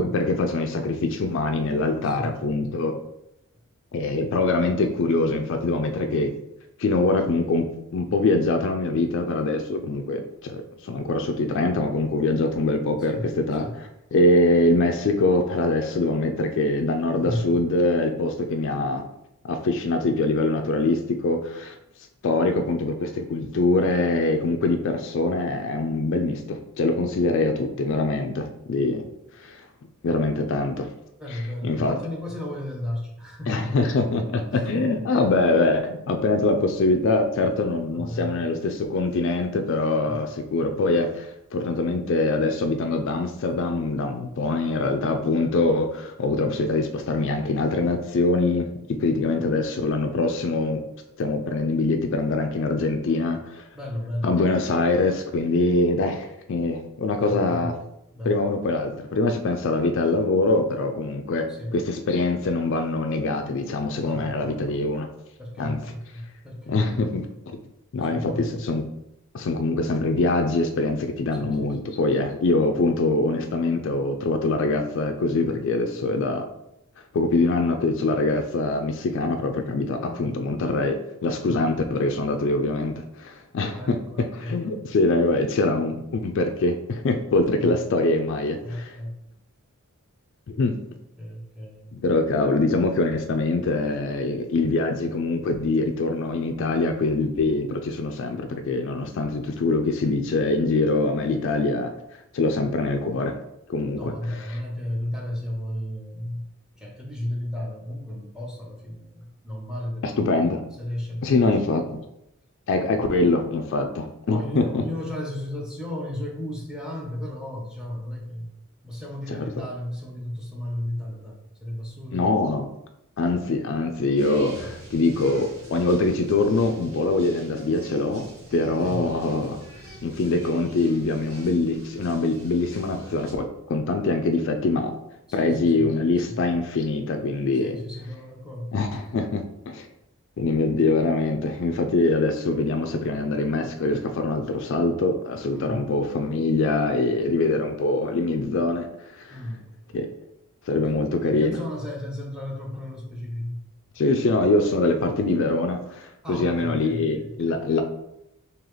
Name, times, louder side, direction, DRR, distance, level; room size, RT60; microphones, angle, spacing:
voice 1, 0.0-3.0 3.9-6.3 6.8-19.1 19.4-21.8 22.2-29.1 29.4-29.6 30.0-30.9 31.3-32.0 33.5-50.8 51.2-53.6 54.2-57.7 58.2-61.5 61.7-65.1 65.6-65.8 66.7-67.6 67.9-68.8 69.3-76.5 77.1-89.0 90.5-90.8 91.9-101.9 102.3-103.4 103.7-104.6 110.0-110.6 111.2-112.0 112.7-114.8 119.3-119.5 122.1-122.7 123.2-129.6 130.0-134.9 135.3-137.8 138.7-139.9 140.4-148.9 149.1-149.4 149.9-150.1 150.7-151.6 154.0-157.8, left 2 dB, 55° left, 6 dB, 0.3 m, -24 dB
voice 2, 2.0-2.3 13.1-13.3 13.6-13.8 17.1-17.5 31.2-33.8 34.5-35.1 37.9-38.4 40.0-40.2 49.4-49.5 53.7-54.3 57.2-57.8 58.1-58.4 61.5-61.8 64.0-64.7 65.4-67.2 68.1-68.6 71.3-71.9 80.0-80.4 81.3-81.6 83.7-84.6 87.5-87.8 88.6-89.2 91.2-91.9 103.9-106.5 106.8-110.4 110.8-111.4 112.9-113.1 114.3-118.5 118.8-122.3 128.8-129.0 135.3-136.4 137.6-138.7 145.5-146.0 149.3-149.7 150.8-153.7 156.2-157.3, left 1 dB, 5° right, -2 dB, 0.7 m, -34 dB
sound 1, 124.1-133.3, right 1 dB, 65° right, 1.2 m, -45 dB
3.9 x 2.8 x 3.1 m, 0.81 s
head